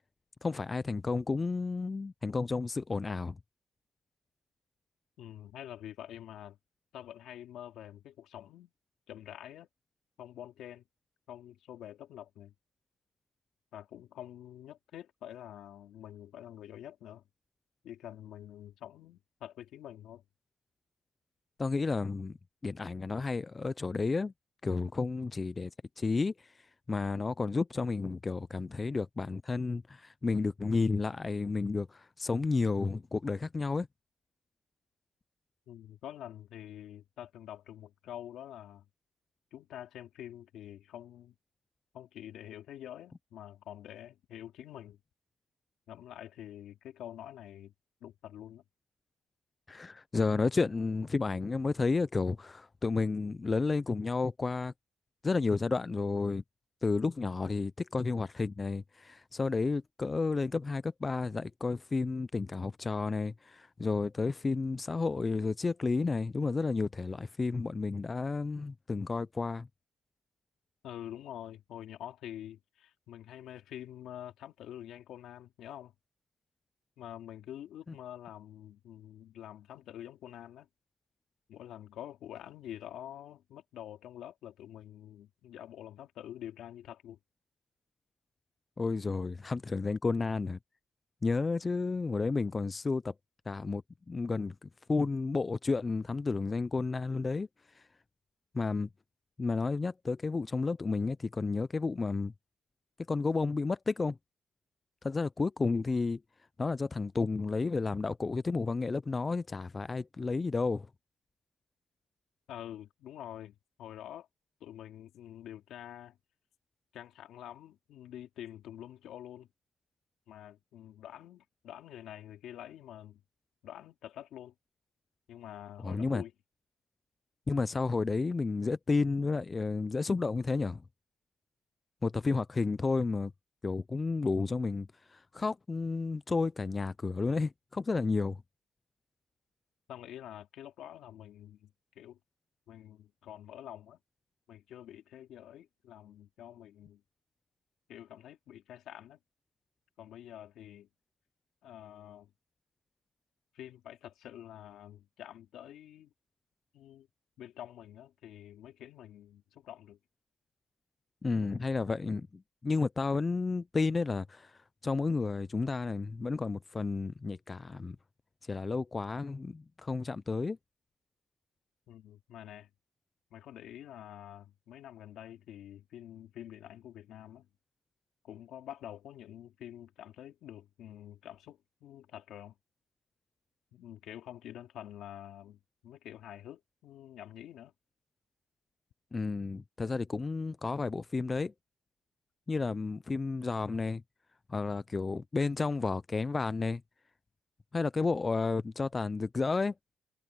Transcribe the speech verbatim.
Không phải ai thành công cũng thành công trong sự ồn ào. Ừ, hay là vì vậy mà ta vẫn hay mơ về một cái cuộc sống chậm rãi á, không bon chen, không xô bồ tấp nập này, và cũng không nhất thiết phải là mình phải là người giỏi nhất nữa, chỉ cần mình sống thật với chính mình thôi. Tao nghĩ là điện ảnh là nó hay ở chỗ đấy á, kiểu không chỉ để giải trí mà nó còn giúp cho mình kiểu cảm thấy được bản thân mình, được nhìn lại mình, được sống nhiều cuộc đời khác nhau ấy. Ừ, có lần thì ta từng đọc được một câu đó là chúng ta xem phim thì không không chỉ để hiểu thế giới mà còn để hiểu chính mình. Ngẫm lại thì cái câu nói này đúng thật luôn á. Giờ nói chuyện phim ảnh em mới thấy là kiểu tụi mình lớn lên cùng nhau qua rất là nhiều giai đoạn rồi. Từ lúc nhỏ thì thích coi phim hoạt hình này, sau đấy cỡ lên cấp hai cấp ba lại coi phim tình cảm học trò này, rồi tới phim xã hội rồi triết lý này. Đúng là rất là nhiều thể loại phim bọn mình đã từng coi qua. Ừ đúng rồi, hồi nhỏ thì mình hay mê phim ờ, Thám tử Đường danh Conan, nhớ không? Mà mình cứ ước mơ làm làm thám tử giống Conan á. Mỗi lần có vụ án gì đó mất đồ trong lớp là tụi mình giả bộ làm thám tử điều tra như thật luôn. Ôi rồi thám tử danh Conan à? Nhớ chứ, hồi đấy mình còn sưu tập cả một gần full bộ truyện thám tử lừng danh Conan luôn đấy. Mà mà nói nhắc tới cái vụ trong lớp tụi mình ấy thì còn nhớ cái vụ mà cái con gấu bông bị mất tích không? Thật ra là cuối cùng thì nó là do thằng Tùng lấy về làm đạo cụ cho tiết mục văn nghệ lớp nó, chứ chả phải ai lấy gì đâu. Ừ đúng rồi, hồi đó tụi mình ừ, điều tra căng thẳng lắm, đi tìm tùm lum chỗ luôn, mà ừ, đoán đoán người này người kia lấy, mà đoán trật đất luôn, nhưng mà Ủa, hồi đó nhưng mà vui. nhưng mà sao hồi đấy mình dễ tin với lại ờ, dễ xúc động như thế nhở? Một tập phim hoạt hình thôi mà kiểu cũng đủ cho mình khóc ừm, trôi cả nhà cửa luôn đấy, khóc rất là nhiều. Tao nghĩ là cái lúc đó là mình kiểu mình còn mở lòng á, mình chưa bị thế giới làm cho mình kiểu cảm thấy bị chai sạn á. Còn bây giờ thì ờ, phim phải thật sự là chạm tới ừ, bên trong mình á thì mới khiến mình xúc động được. Ừ, hay là vậy. Nhưng mà tao vẫn tin đấy là trong mỗi người chúng ta này vẫn còn một phần nhạy cảm, chỉ là lâu quá không chạm tới. Ừ. Mà nè, mày có để ý là mấy năm gần đây thì phim phim điện ảnh của Việt Nam á cũng có bắt đầu có những phim chạm tới được ừ, cảm xúc thật rồi không? Ừ, kiểu không chỉ đơn thuần là mấy kiểu hài hước ừ, nhảm nhí nữa. Ừ, thật ra thì cũng có vài bộ phim đấy, như là phim Giòm này, hoặc là kiểu bên trong vỏ kén vàng này, hay là cái bộ uh, Cho tàn rực rỡ ấy.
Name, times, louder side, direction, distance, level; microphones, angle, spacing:
voice 1, 0.4-3.4 21.6-22.4 22.6-24.3 24.6-25.7 26.0-26.5 26.9-33.9 49.7-54.7 55.2-56.4 56.8-69.7 88.8-90.6 91.2-93.1 93.5-93.8 94.1-97.5 97.7-97.8 98.5-98.9 99.4-102.3 103.1-104.2 105.0-106.2 106.6-110.9 125.8-126.2 127.5-130.8 132.0-133.3 133.6-138.4 161.2-168.0 168.4-170.6 189.1-191.5 192.5-194.0 194.5-196.8 197.7-199.7, left 4 dB, 30° left, 0.4 m, -31 dB
voice 2, 5.2-6.6 6.9-8.7 9.1-9.7 10.2-10.8 11.3-12.5 13.7-17.2 17.8-20.2 35.7-38.9 39.5-41.3 41.9-45.0 45.9-47.7 48.0-48.6 70.8-75.9 77.0-80.7 81.5-87.2 112.5-114.3 114.6-116.2 116.9-119.5 120.3-123.2 123.6-124.5 125.3-126.3 139.9-142.2 142.7-144.0 144.5-147.0 147.9-149.2 150.0-150.9 151.6-152.3 153.5-156.1 156.7-157.1 157.4-160.0 171.9-172.7 173.3-177.5 178.2-182.5 183.7-187.7, left 11 dB, 85° left, 2.9 m, -47 dB
cardioid pair, 85°, 0 cm